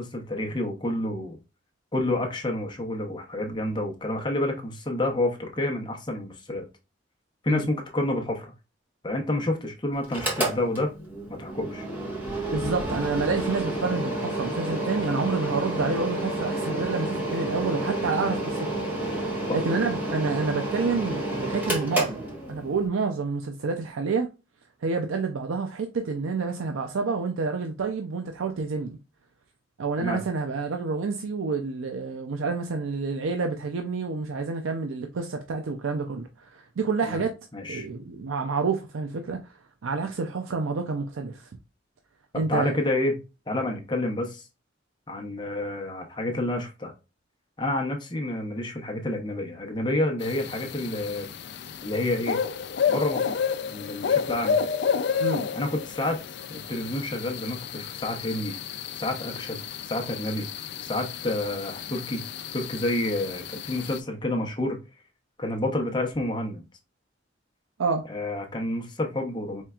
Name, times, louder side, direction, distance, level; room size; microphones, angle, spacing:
voice 1, 0.0-1.4 1.9-6.6 7.4-8.5 9.0-10.9 11.4-11.9 19.5-19.6 30.0-30.2 37.1-37.2 37.5-37.9 42.3-43.2 43.5-44.4 45.1-46.9 47.6-51.3 51.8-52.4 52.9-53.3 53.7-54.7 55.5-56.2 56.5-58.6 58.9-60.5 60.8-62.2 62.5-64.8 65.4-66.6 68.1-69.6, left 1 dB, 25° left, 0.8 m, -29 dB
Mechanical fan, 10.0-22.9, right 1 dB, 10° right, 1.2 m, -30 dB
voice 2, 12.5-18.8 19.1-22.2 22.5-24.3 24.8-29.0 29.8-37.3 37.7-39.4 39.8-41.5 42.3-42.8 55.2-55.5 67.8-68.0, right 4 dB, 85° right, 0.5 m, -28 dB
sound 1, 50.2-64.0, left 6 dB, 55° left, 0.3 m, -31 dB
4.5 x 3.3 x 2.3 m
head